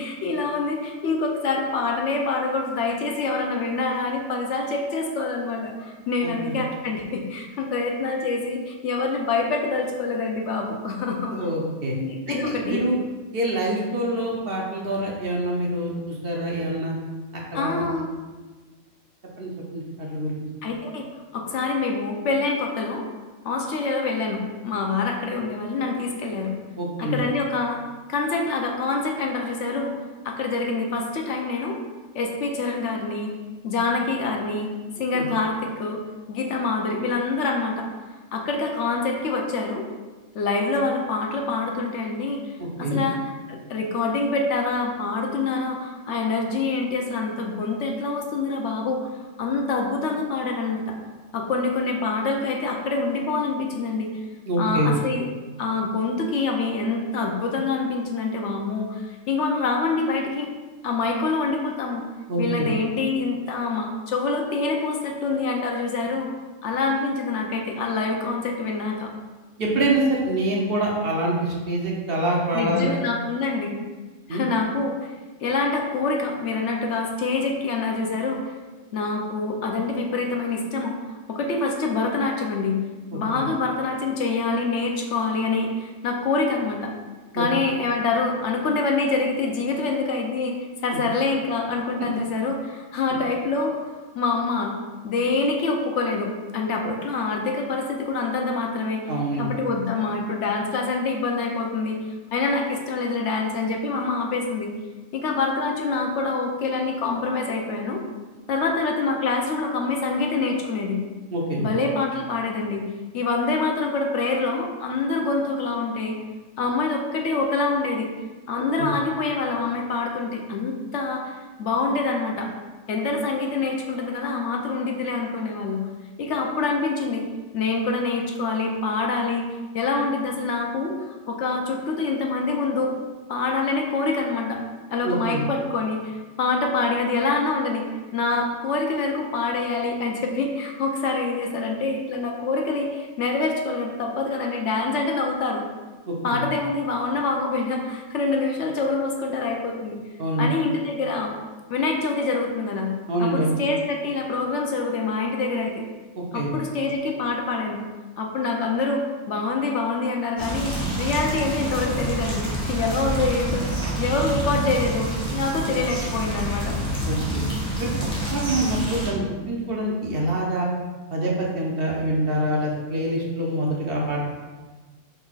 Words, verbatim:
ఇలా ఉంది. ఇంకొకసారి పాటనే పాడకూడదు. దయచేసి ఎవరైనా విన్నారా అని పది సార్లు చెక్ చేసుకోవాలనమాట. నేను అందుకే అట్లాంటి ప్రయత్నాలు చేసి ఎవరిని భయపెట్టదలుచుకోలేదండి బాబు. ఓకే. అయితే ఇదొకటి. మీరు ఏ లైవ్ స్టోర్‌లో పాటల ద్వారా ఏమన్నా మీరు చూసారా? ఏమన్నా అక్కడ ఆ! చెప్పండి. చెప్పండి. ఆటిల గురించి. అయితే ఒకసారి మేము పెళ్ళైన కొత్తలో ఆస్ట్రేలియాలో వెళ్ళాను. మా వారు అక్కడే ఉండేవాళ్ళు. నన్ను తీసుకెళ్లారు. ఓకే. అక్కడండి ఒక కన్సర్ట్ లాగా కాన్సర్ట్ అంటారు చూసారు? అక్కడ జరిగింది. ఫస్ట్ టైమ్ నేను ఎస్‌పి చరణ్ గారిని, జానకి గారిని, సింగర్ కార్తిక్, గీతా మాధురి వీళ్ళందరూ అనమాట. అక్కడికి ఆ కాన్సర్ట్‌కి వచ్చారు. లైవ్‌లో వాళ్ళు పాటలు పాడుతుంటే అండి ఓకే. అసల రికార్డింగ్ పెట్టారా? పాడుతున్నారా? ఆ ఎనర్జీ ఏంటి? అసలు అంత గొంతు ఎట్లా వస్తుందిరా బాబు! అంత అద్భుతంగా పాడారనమాట. ఆ కొన్ని కొన్ని పాటలకైతే అక్కడే ఉండిపోవాలనిపించిందండి. ఆహ్, ఓకే. అసలు ఆ గొంతుకి అవి ఎంత అద్భుతంగా అనిపించిందంటే వామ్మో! ఇంక మనం రామండి బయటికి. ఆ మైకంలో ఉండిపోతాము. ఓకే. వీళ్ళదేంటి ఇంత మ చెవులో తేనె పోసినట్టుంది అంటారు చూసారు? అలా అనిపించింది నాకైతే ఆ లైవ్ కాన్సర్ట్ విన్నాక. ఎప్పుడైనా సరే నేను కూడా అలాంటి స్టేజ్ ఎక్కి అలా పాడాలి. నిజంగా నాకుందండి. హ్మ్. నాకు ఎలా అంటే ఆ కోరిక మీరన్నట్టుగా స్టేజ్ ఎక్కి అన్నారు చూసారు? నాకు అదంటే విపరీతమైన ఇష్టము. ఒకటి ఫస్ట్ భరతనాట్యం అండి. ఓకే. బాగా భరతనాట్యం చేయాలి, నేర్చుకోవాలి అని నా కోరికనమాట. కానీ ఓకే. ఏమంటారు అనుకున్నవన్నీ జరిగితే జీవితం ఎందుకయిద్ది? సరే సర్లే ఇంకా అనుకుంటాను చూసారు? ఆ టైప్‌లో మా అమ్మ దేనికి ఒప్పుకోలేదు. అంటే అప్పట్లో ఆర్థిక పరిస్థితి కూడా అంతంత మాత్రమే. అవునండి. కాబట్టి వద్దమ్మా ఇప్పుడు డాన్స్ క్లాస్ అంటే ఇబ్బందయిపోతుంది. అయినా నాకిష్టం లేదులే డాన్స్ అని చెప్పి మా అమ్మ ఆపేసింది. ఇక భరతనాట్యం నాకు కూడా ఓకేలన్నీ కాంప్రమైజ్ అయిపోయాను. తర్వాత తర్వాత మా క్లాస్ రూమ్‌లో ఒక అమ్మాయి సంగీతం నేర్చుకునేది. ఓకే. భలే పాటలు పాడేదండి. ఈ వందే మాతరం కూడా ప్రేయర్‌లో అందరూ గొంతు ఒకలా ఉంటే, ఆ అమ్మాయిది ఒక్కటే ఒకలా ఉండేది. అందరూ హ్మ్. ఆగిపోయేవాళ్ళం ఆ అమ్మాయి పాడుతుంటే. అంత బావుండేదనమాట. ఎంతైనా సంగీతం నేర్చుకుంటుంది కదా! ఆ మాత్రం ఉండిద్దిలే అనుకునేవాళ్ళం. ఇక అప్పుడు అనిపించింది నేను కూడా నేర్చుకోవాలి, పాడాలి. ఎలా ఉండిద్దసలు నాకు ఒక చుట్టూతో ఇంతమంది ముందు పాడాలనే కోరికనమాట. అలా ఒక ఓకే. మైక్ పట్టుకొని పాట పాడి అది ఎలా అన్నా ఉండని. నా కోరిక మేరకు పాడేయాలి అని చెప్పి ఒకసారి ఏం చేశారంటే, ఇట్లా నా కోరికని నెరవేర్చుకోవాలి తప్పదు కదండీ! డాన్స్ అంటే నవ్వుతారు. ఓకే. పాటదేముంది బాగున్నా బాగోపోయినా రెండు నిమిషాలు చెవులు మూసుకుంటారు అయిపోతుంది. అని అవునండి. ఇంటి దగ్గర వినాయక చవితి జరుగుతుంది గదా! అప్పుడు అవునండి. స్టేజ్ కట్టి ఇలా ప్రోగ్రామ్స్ జరుగుతాయి మా ఇంటి దగ్గరైతే. ఓకే. అప్పుడు స్టేజ్ ఎక్కి పాట పాడాను. అప్పుడు నాకందరూ బావుంది, బావుంది అన్నారు కానీ రియాలిటీ ఏంటో ఇంతవరకు తెలీదండి. ఎలా ఉందో ఏంటో ఎవరు రికార్డ్ చేయలేదు. నాకు తెలియలేకపోయిందనమాట. ఓకే. మీరు పుస్తకాన్ని ఉన్నప్పుడు దాన్ని గుర్తుంచుకోవడానికి ఎలాగా పదే పదే వింటా వింటారా? లేకపోతే ప్లే లిస్ట్‌లో మొదటగా ఆ పాట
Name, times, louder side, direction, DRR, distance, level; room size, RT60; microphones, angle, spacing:
voice 1, 0.0-11.5 12.0-12.8 17.5-18.1 20.6-21.1 21.3-23.0 23.4-26.5 27.0-27.8 28.1-29.9 30.2-31.8 32.1-33.3 33.6-34.7 35.0-36.0 36.3-37.9 38.3-39.8 40.3-42.5 42.8-43.2 43.5-49.1 49.4-50.9 51.3-54.1 54.6-55.2 55.6-60.5 60.8-62.0 62.4-66.3 66.6-69.1 72.5-73.8 74.3-75.1 75.4-78.5 78.9-80.9 81.3-82.8 83.1-86.9 87.3-90.5 90.8-94.7 95.0-99.1 99.4-102.0 102.3-104.7 105.1-108.0 108.5-111.0 111.6-112.8 113.1-116.2 116.6-118.1 118.5-122.5 122.9-125.8 126.2-127.2 127.5-132.9 133.3-134.6 134.9-137.8 138.1-145.6 146.2-150.0 150.4-151.4 151.7-152.9 153.2-155.9 156.3-157.8 158.2-166.8, left 3 dB, 70° left, 1 dB, 0.9 m, -26 dB
voice 2, 6.2-6.5 11.3-11.9 12.3-12.9 13.3-16.9 17.5-17.8 19.4-20.4 26.8-27.2 35.1-35.3 42.6-43.0 54.4-55.0 62.3-62.6 69.6-72.9 74.3-74.4 83.3-83.4 87.3-87.4 90.9-91.0 99.1-99.5 111.3-111.7 118.8-118.9 135.0-135.4 146.1-146.4 150.2-150.5 153.1-153.5 156.2-156.5 167.0-167.4 167.8-170.7 171.1-174.3, right 1 dB, 55° right, -2 dB, 0.8 m, -25 dB
sound 1, 160.4-169.1, right 1 dB, 5° left, 1.2 m, -27 dB
5.7 x 3.9 x 2.4 m, 1.3 s
omnidirectional pair, 1.3 m